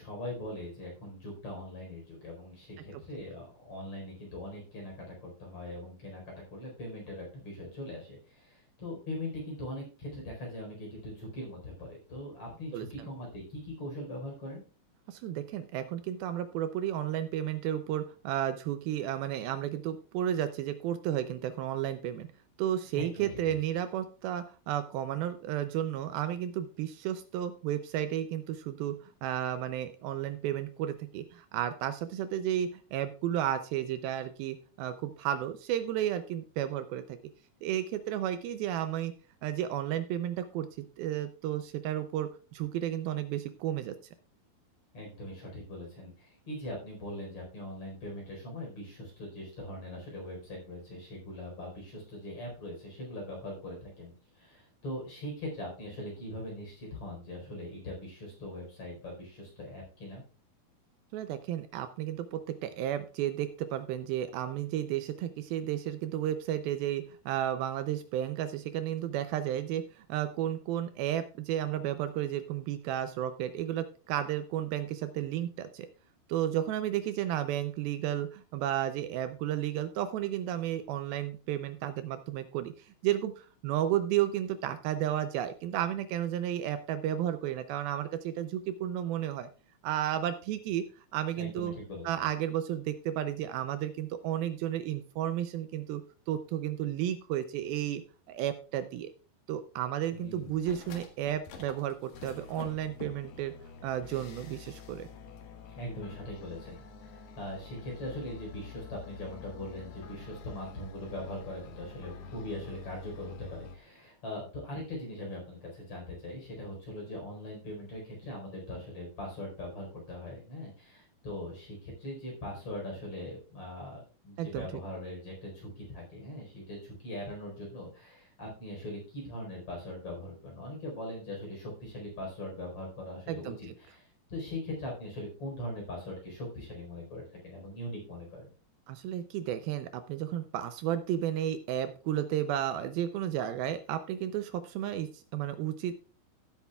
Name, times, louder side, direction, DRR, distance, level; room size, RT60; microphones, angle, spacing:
voice 1, 0.0-14.6 22.9-23.6 44.9-60.2 91.4-92.3 100.1-100.6 105.7-138.5, left 1 dB, 40° left, 0 dB, 5.1 m, -41 dB
voice 2, 15.1-22.3 22.6-37.2 37.6-39.1 39.4-40.7 41.0-44.0 61.1-75.9 76.3-89.5 89.8-90.8 91.1-91.7 92.1-96.0 96.3-98.0 98.3-99.1 99.5-103.5 103.8-105.1 124.4-124.7 133.3-133.6 138.9-145.9, right 11 dB, 80° right, 10 dB, 2.4 m, -33 dB
sound 1, 100.4-103.4 104.1-105.1 105.4-105.5, left 6 dB, 65° left, 2.9 m, -49 dB
sound 2, 102.1-113.8, left 4 dB, 90° left, 3.1 m, -48 dB
16.0 x 8.6 x 2.3 m, 0.36 s
omnidirectional pair, 4.5 m